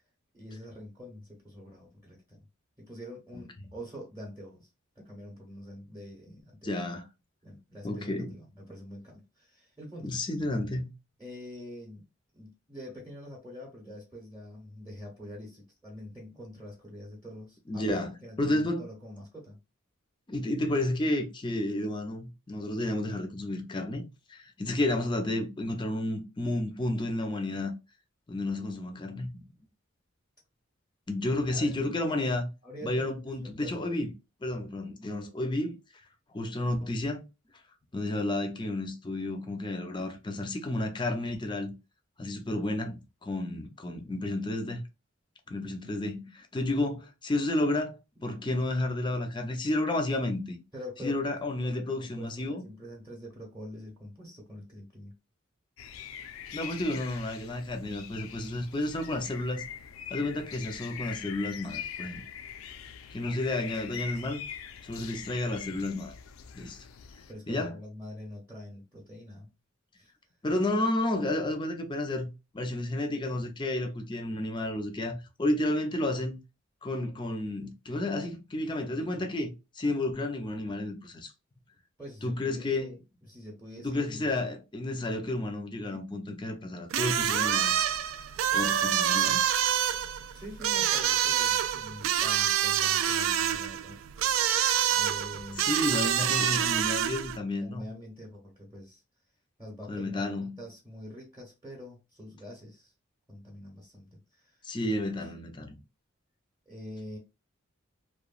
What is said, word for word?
Y ese de Rincón se puso bravo porque la quitaron. Y pusieron Ok. un oso de anteojos. La cambiaron por unos an- de anteojos. Ya, La, la ok. expresión nativa. Me parece un buen cambio. El punto. Sí, delante. eh, de pequeño los apoyaba, pero ya después ya dejé de apoyar y estoy totalmente en contra de las corridas de toros. A pesar Ya. de que Pero antes entonces, tenía un ¿no- toro como mascota. ¿y te, y te parece que, que, hermano, nosotros deberíamos dejar de consumir carne? ¿Sientes que deberíamos tratar de encontrar un, un punto en la humanidad donde no se consuma carne? Yo creo que sí, yo creo que la Habría, humanidad habría va a llegar a un que punto. De hecho, hoy soltarlo. vi, perdón, perdón, digamos, hoy vi justo una noticia donde se hablaba de que un estudio como que había logrado reemplazar, sí, como una carne literal, así súper buena, con, con impresión tres D, con impresión tres D. Entonces yo digo, si eso se logra, ¿por qué no dejar de lado la carne? Si se logra masivamente, Pero, si se pero, logra a un nivel de pero producción pues masivo, siempre es en tres D, pero ¿cuál es el compuesto con el que se imprimió? no, pues digo, no, no, no hay nada de carne, ¿no? Pues, pues después estar con las células, haz de cuenta que sea solo con las células madre, por ejemplo. Que no se le daña, daña el mal, solo se le extraiga las células madre. Listo. Pero es ¿Y que las ya? células madre no traen proteína. Pero no, no, no, no, haz haz de cuenta que pueden hacer variaciones genéticas, no sé qué, y lo cultivan en un animal, o no sé qué, o literalmente lo hacen con, con, ¿qué cosa? Así, químicamente. Haz de cuenta que sin involucrar a ningún animal en el proceso. Pues si ¿Tú se crees que, pudiese, si se pudiese, tú crees que sí. será necesario que el humano llegara a un punto en que reemplazara todo el consumo animal por consumo animal? Sí, sí, me parece que mm, está Sí, no, en, en, en el medio ambiente el también, ¿no? medio ambiente, porque pues las Con el vacas metano. bonitas, muy ricas, pero sus gases contaminan bastante. Sí, el metano, el metano. Eh,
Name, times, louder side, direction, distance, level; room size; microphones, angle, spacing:
voice 1, 0.3-2.5 2.8-4.7 5.0-6.7 7.4-10.1 11.2-12.1 12.3-19.6 31.5-31.7 32.0-32.2 32.6-33.1 33.4-33.7 50.7-51.3 51.6-55.1 67.3-69.5 70.0-70.1 79.0-79.2 82.0-84.5 90.3-94.0 94.9-95.8 97.6-99.0 99.6-102.9 103.3-104.6 106.7-107.2, equal, 15° right, 0.8 m, -45 dB
voice 2, 6.6-7.0 7.8-8.3 10.0-10.9 17.7-18.1 18.4-18.9 20.3-27.7 28.3-29.3 31.1-32.5 32.8-34.1 34.4-35.8 36.3-37.2 37.9-41.7 42.2-44.8 45.5-50.6 51.0-52.6 56.5-59.6 60.1-62.2 63.1-64.4 64.8-66.1 66.5-66.8 67.5-67.8 70.4-76.4 76.8-79.5 79.8-81.3 82.2-83.0 83.8-87.7 88.5-89.4 95.6-97.8 99.9-100.6 104.6-105.8, left 1 dB, 25° left, 0.5 m, -31 dB
sound 1, 55.8-67.3, left 8 dB, 85° left, 0.4 m, -43 dB
sound 2, 86.9-97.4, right 10 dB, 75° right, 0.3 m, -27 dB
3.0 x 2.2 x 2.4 m
head